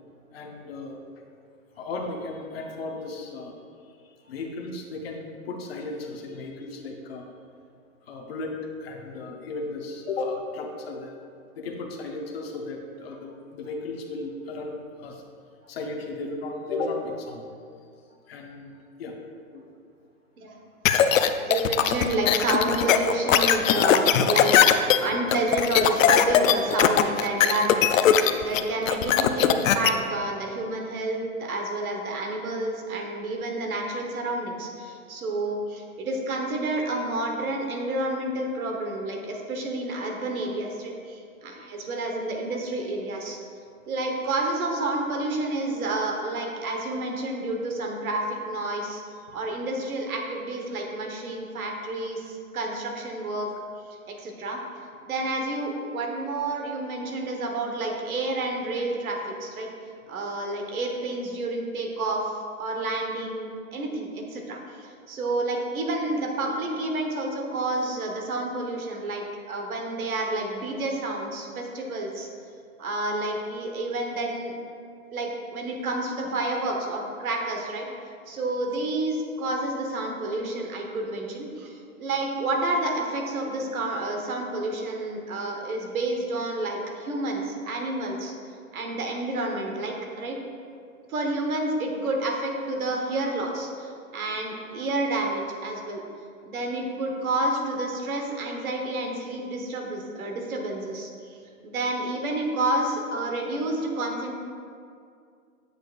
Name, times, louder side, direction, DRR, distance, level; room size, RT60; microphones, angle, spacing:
voice 1, 0.3-1.0 1.8-3.6 4.0-7.3 8.0-11.1 11.6-15.2 15.7-17.4 18.3-18.7 19.0-19.2 19.5-19.7 25.0-25.2, left 3 dB, 45° left, 1 dB, 0.9 m, -35 dB
sound 1, 20.9-29.9, left 9 dB, 65° left, 0.5 m, -19 dB
voice 2, 21.2-24.5 25.0-43.4 43.9-49.0 49.3-53.5 54.1-54.6 55.0-59.7 60.1-72.3 72.8-74.5 75.1-77.9 78.3-88.3 88.7-90.4 91.1-96.0 96.4-104.3, right 2 dB, 75° right, 2 dB, 1.4 m, -29 dB
7.9 x 6.7 x 2.5 m, 2.3 s
hypercardioid pair, 170°, 43 cm